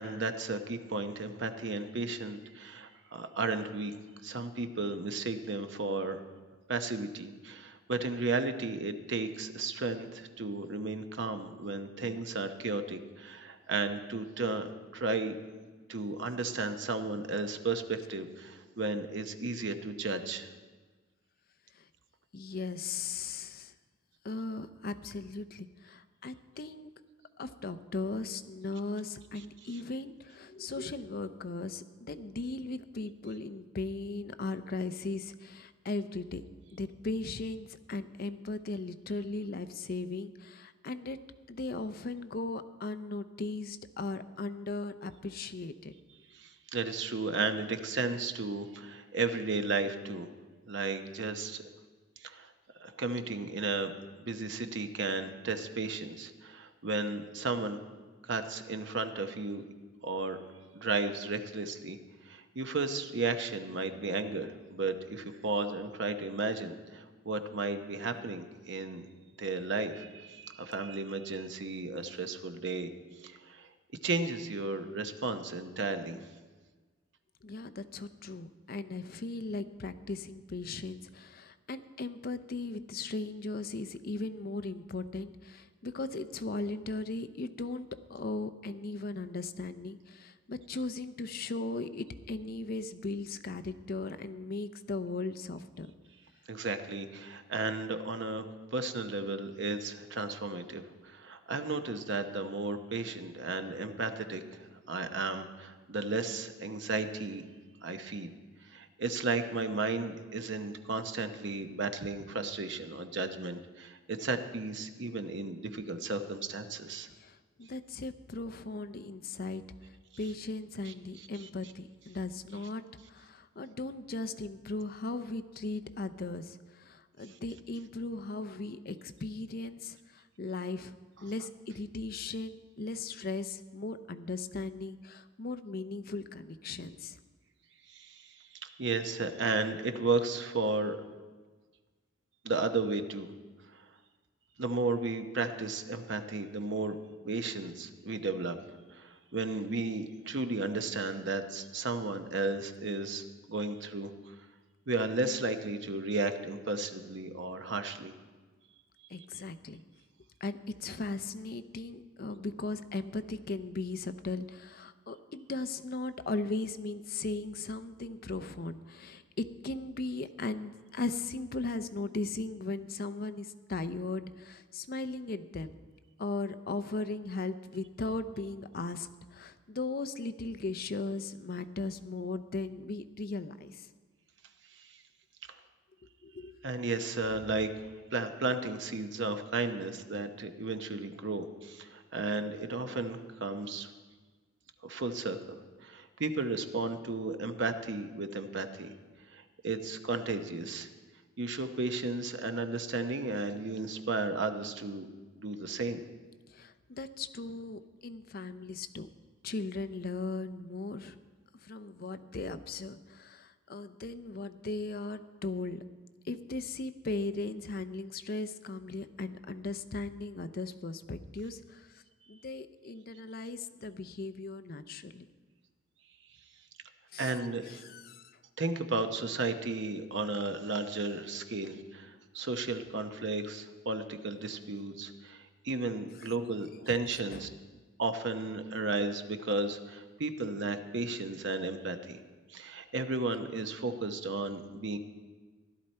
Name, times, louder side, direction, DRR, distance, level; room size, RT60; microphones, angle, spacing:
voice 1, 0.0-4.0 4.2-6.2 6.7-14.7 14.9-15.4 15.9-20.5 46.3-50.3 50.7-51.6 52.2-52.5 52.8-53.9 54.2-57.8 58.3-59.6 60.0-60.4 60.7-62.0 62.3-69.1 69.4-72.9 73.2-73.7 74.0-76.2 96.5-107.4 107.8-108.3 108.7-117.1 120.9-121.5 137.9-138.4 138.6-141.0 142.4-143.3 143.7-143.8 144.6-147.0 147.2-148.6 148.9-154.1 154.9-158.1 184.8-184.9 186.6-187.7 188.1-193.9 194.8-195.6 195.8-198.9 199.3-200.9 201.4-205.1 205.4-206.0 227.2-227.8 228.6-237.5 238.0-242.2 242.5-245.0, right 3 dB, 60° right, 8 dB, 0.9 m, -34 dB
voice 2, 22.3-23.7 24.2-26.9 27.4-36.4 36.7-41.2 41.5-45.9 77.4-95.9 117.1-122.8 123.1-131.0 131.2-137.2 159.1-159.8 160.4-175.7 176.2-183.9 186.2-186.5 206.5-209.1 209.4-211.2 211.6-215.8 216.2-222.0 222.3-225.2 227.1-227.4 227.6-228.4 231.6-231.7 237.3-237.5, left 3 dB, 50° left, 12 dB, 0.6 m, -38 dB
16.0 x 12.0 x 4.4 m, 1.4 s
head